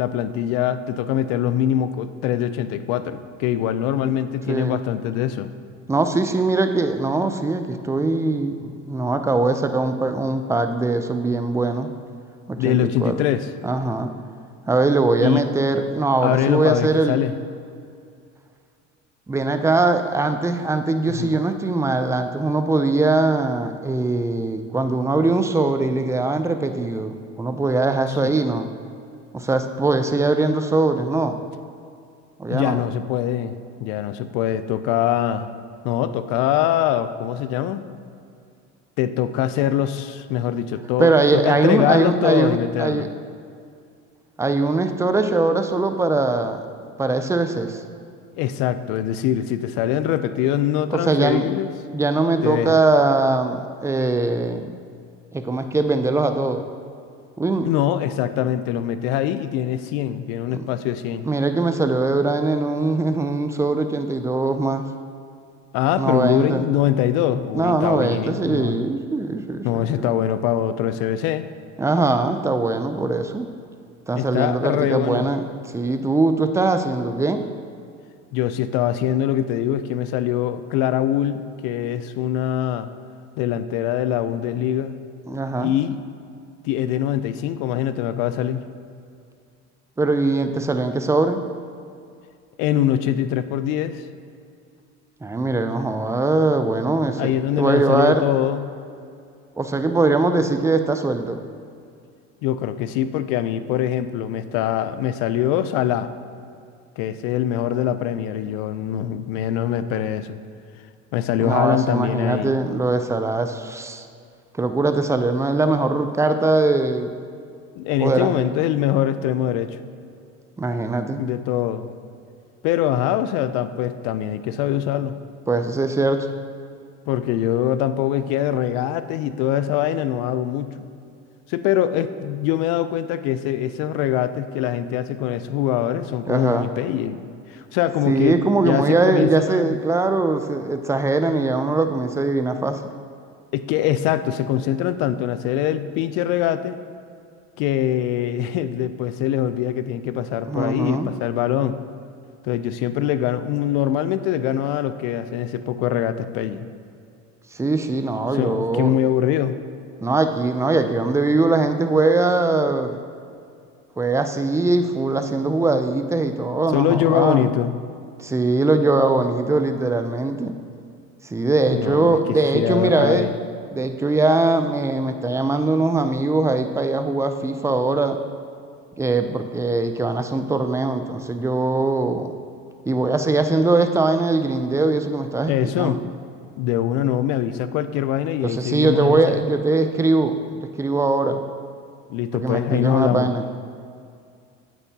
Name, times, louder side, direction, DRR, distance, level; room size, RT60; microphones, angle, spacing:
voice 1, 0.0-5.5 12.6-13.5 15.2-15.4 16.2-17.3 21.1-21.4 28.2-28.3 32.5-33.5 33.8-35.5 35.8-37.8 39.0-43.1 48.4-51.7 52.4-52.8 57.6-61.2 65.7-68.9 69.6-71.5 74.2-75.3 78.3-82.9 83.4-85.0 85.6-86.0 86.6-88.6 92.6-94.0 97.2-98.7 102.4-106.1 107.0-110.4 111.1-112.6 117.8-119.7 121.2-121.9 122.6-125.1 127.1-130.9 131.5-137.2 137.5-138.4 138.6-139.8 143.5-146.8 147.6-151.8 152.4-156.7 158.3-159.5 166.7-167.8 171.7-172.2 172.5-173.4 185.5-186.0 186.6-189.4 192.1-193.3, left 11 dB, 70° left, 13 dB, 0.5 m, -23 dB
voice 2, 4.5-4.8 5.9-11.9 12.5-13.2 13.6-14.1 14.7-17.2 19.3-28.7 29.3-31.4 32.4-32.8 41.0-43.1 44.4-46.6 47.0-47.8 51.0-51.5 51.9-54.7 55.3-56.7 57.4-57.7 60.5-60.6 61.2-64.9 66.0-66.7 67.5-70.1 71.8-73.5 74.1-77.4 85.3-85.7 90.0-91.4 95.2-98.2 99.6-101.4 111.4-114.1 114.5-117.1 118.0-118.4 120.6-121.2 125.5-126.3 136.3-136.7 138.1-142.8 150.4-151.1 157.5-158.9 160.0-163.0 164.0-167.5 168.2-170.5 171.2-173.3 173.7-178.2 179.0-182.3 182.9-186.0 188.4-191.4 192.3-193.4, right 3 dB, 10° right, 8 dB, 0.4 m, -21 dB
9.0 x 8.1 x 2.8 m, 2.4 s
supercardioid pair, 95°, 35 cm